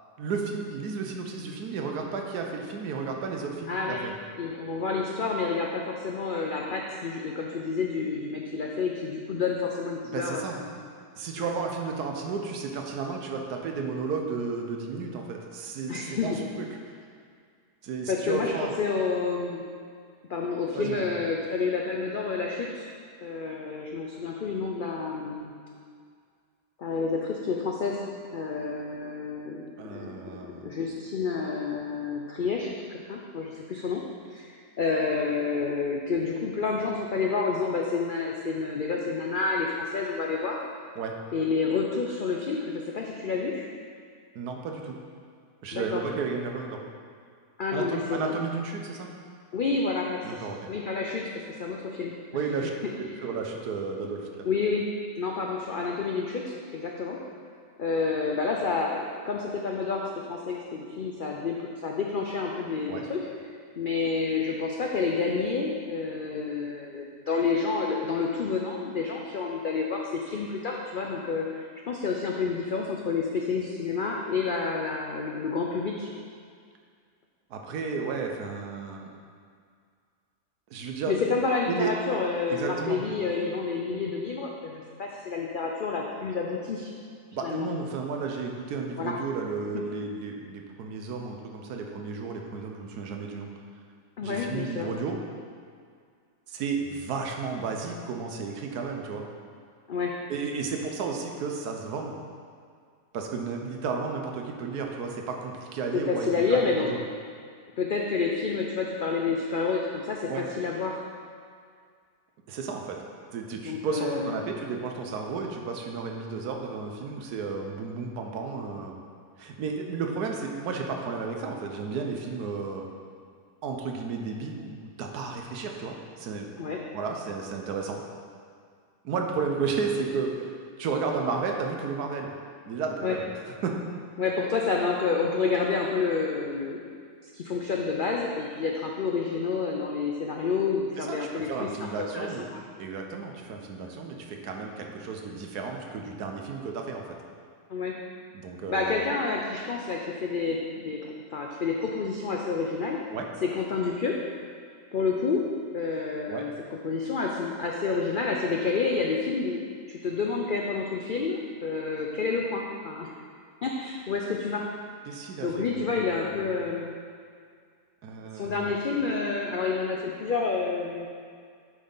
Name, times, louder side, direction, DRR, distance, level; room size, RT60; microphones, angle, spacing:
voice 1, 0.2-4.1 10.1-10.6 11.1-16.7 17.8-18.7 20.7-21.1 29.8-30.7 41.0-41.2 44.3-45.0 45.6-46.8 47.7-49.1 50.2-50.6 52.3-52.7 53.0-54.3 62.9-63.1 77.5-79.1 80.7-81.2 81.7-81.9 82.5-83.0 87.3-93.5 94.2-95.2 96.5-99.3 100.3-102.1 103.1-107.0 110.3-110.5 112.5-113.0 113.3-119.0 119.4-122.9 123.6-126.5 126.9-128.0 129.0-132.3 132.7-133.3 133.6-133.8 141.0-142.4 142.8-147.1 148.3-149.0 153.1-153.3 156.3-156.5 165.1-165.5 165.9-166.4 168.0-168.7, right 5 dB, 85° right, 2 dB, 1.3 m, -33 dB
voice 2, 3.7-4.0 4.4-10.8 11.4-11.5 15.9-16.4 18.1-18.5 18.8-19.6 20.3-22.9 23.2-25.5 26.8-29.6 29.9-30.1 30.6-34.0 34.3-40.6 41.3-43.7 45.7-46.0 47.6-48.3 49.5-51.3 51.6-52.2 54.4-54.9 55.1-57.2 57.8-60.0 60.3-63.2 63.8-76.1 81.1-86.9 87.4-87.7 89.0-89.1 94.2-94.9 99.9-100.1 105.9-106.9 107.8-111.1 113.6-114.4 126.6-126.8 133.0-133.2 134.2-137.0 137.2-141.7 142.0-142.3 147.7-148.0 148.7-153.0 153.4-154.2 154.9-155.4 155.7-156.5 156.8-159.6 159.9-163.1 163.6-164.6 165.4-166.9 168.3-171.1, left 4 dB, 75° left, 0 dB, 0.4 m, -29 dB
8.3 x 5.4 x 3.9 m, 2.1 s
omnidirectional pair, 1.6 m